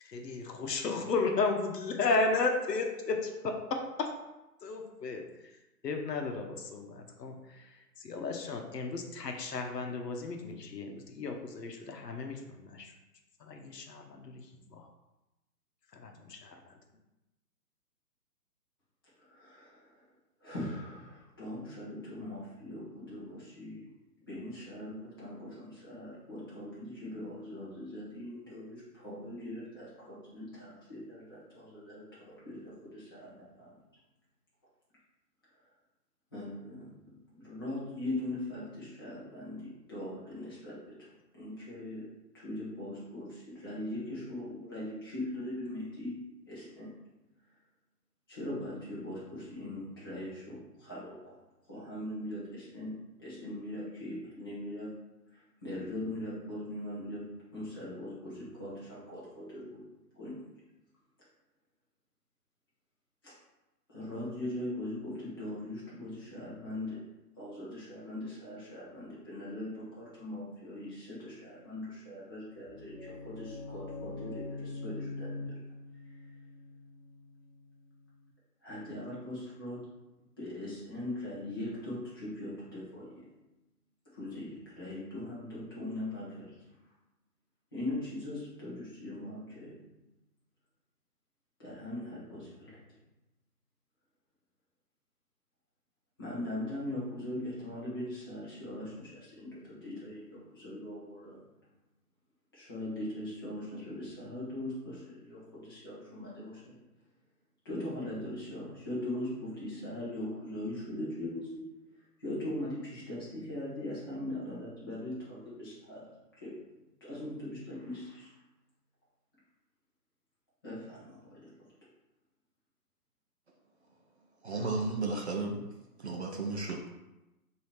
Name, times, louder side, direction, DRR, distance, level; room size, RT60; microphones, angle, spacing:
voice 1, 0.0-4.1 4.6-5.2 5.8-12.9 13.4-14.9 15.9-16.8, left 3 dB, 80° left, 3 dB, 0.8 m, -34 dB
voice 2, 19.2-20.0 20.4-23.9 24.2-33.7 36.3-41.0 41.3-42.1 42.3-46.9 48.3-51.3 51.7-59.9 60.2-60.4 63.2-63.3 63.9-75.5 78.6-79.8 80.4-83.3 84.1-86.7 87.7-89.7 91.6-92.8 96.2-101.4 102.5-106.8 107.6-111.7 112.2-116.0 116.3-116.5 117.0-118.3 120.6-121.5, left 1 dB, 15° left, -10 dB, 0.6 m, -40 dB
sound 1, 72.4-78.2, left 3 dB, 55° left, 0.5 m, -43 dB
voice 3, 124.4-125.6 126.0-126.8, right 3 dB, 45° right, 0 dB, 0.5 m, -33 dB
4.2 x 2.7 x 3.2 m, 0.99 s
hypercardioid pair, 155°, 48 cm